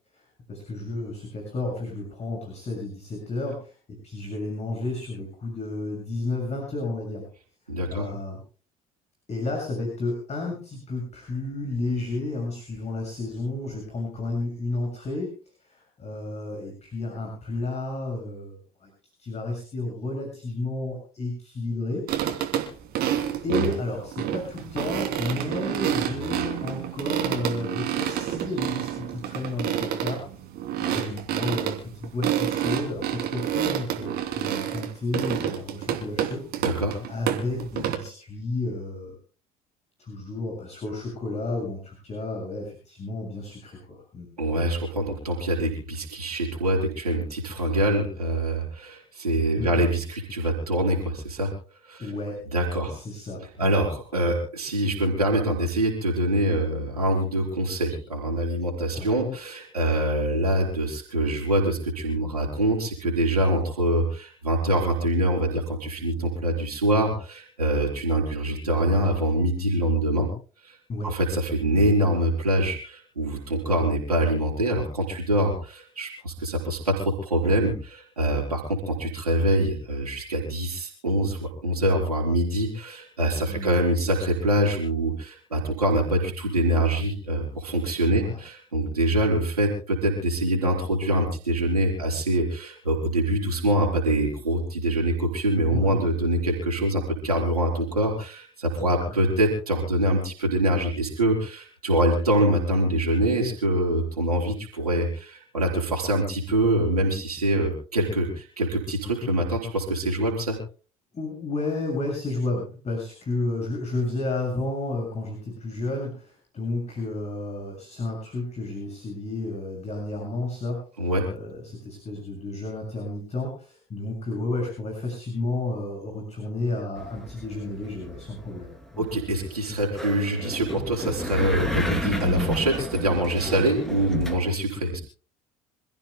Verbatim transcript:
Parce que je le, ce quatre heures, en fait, je le prends entre seize et dix-sept heures, et puis je vais les manger sur le coup de dix-neuf vingt heures, on va dire. D'accord. Euh, et là, ça va être un petit peu plus léger, hein, suivant la saison. Je vais prendre quand même une entrée, euh, et puis un plat euh, qui va rester relativement équilibré. Et alors, c'est pas tout le temps, mais j'ai encore euh, des petits qui traînent dans le plat. Ouais, avec des biscuits, euh, toujours soit au chocolat ou en tout cas, ouais, effectivement, bien sucré, quoi. Ouais, je comprends. Donc, tant qu'il y a des biscuits chez toi, dès que tu as une petite fringale, euh, c'est vers les biscuits que tu vas te tourner, quoi, c'est ça? Ouais, D'accord. c'est ça. Alors, euh, si je peux me permettre hein, d'essayer de te donner euh, un ou deux conseils en alimentation, euh, là, de ce que je vois, de ce que tu me racontes, c'est que déjà entre vingt heures, vingt et une heures, on va dire, quand tu finis ton plat du soir, euh, tu n'ingurgites rien avant midi le lendemain. En Ouais, fait, ça fait une énorme plage où ton corps n'est pas alimenté. Alors, quand tu dors, je pense que ça pose pas trop de problèmes. Euh, par contre, quand tu te réveilles euh, jusqu'à dix, onze, voire onze heures, voire midi, euh, ça fait quand même une sacrée plage où bah, ton corps n'a pas du tout d'énergie euh, pour fonctionner. Donc déjà, le fait peut-être d'essayer d'introduire un petit déjeuner assez euh, au début, doucement, hein, pas des gros petits déjeuners copieux, mais au moins de donner quelque chose, un peu de carburant à ton corps, ça pourra peut-être te redonner un petit peu d'énergie. Est-ce que tu auras le temps le matin de déjeuner? Est-ce que ton envie, tu pourrais voilà, te forcer un petit peu, euh, même si c'est euh, quelques, quelques petits trucs le matin, tu penses que c'est jouable ça? Ou- ouais, ouais, c'est jouable parce que euh, je, je le faisais avant euh, quand j'étais plus jeune, donc euh, c'est un truc que j'ai essayé euh, dernièrement, ça, Ouais, euh, cette espèce de, de jeûne intermittent. Donc euh, ouais, ouais, je pourrais facilement euh, retourner à un petit déjeuner léger, ouais, sans problème. ok. Et ce qui serait plus judicieux pour toi, ça serait euh, à la fourchette, c'est-à-dire manger salé ou manger sucré?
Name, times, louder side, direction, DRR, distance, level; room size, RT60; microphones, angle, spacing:
voice 1, 0.1-7.2 7.9-8.4 9.3-15.3 15.6-18.9 19.2-22.0 22.5-22.7 23.4-30.2 30.8-36.4 37.1-39.2 40.0-44.3 49.6-49.9 52.0-52.4 52.9-53.8 58.9-59.1 70.9-71.1 83.5-83.8 88.1-88.4 95.7-96.0 98.8-98.9 111.1-129.1, left 2 dB, 35° left, 1 dB, 6.7 m, -32 dB
voice 2, 7.7-8.1 23.5-23.7 36.6-37.0 44.4-51.5 51.8-52.1 52.5-53.0 53.6-70.3 70.6-70.8 71.0-110.6 121.0-121.3 129.0-135.0, right 1 dB, 90° right, -2 dB, 4.9 m, -24 dB
sound 1, 22.1-38.0, right 10 dB, 55° right, 3.1 m, -28 dB
sound 2, 127.0-134.4, equal, ahead, 3.1 m, -32 dB
27.5 x 15.0 x 2.3 m, 0.37 s
figure-of-eight pair, 60°, 19 cm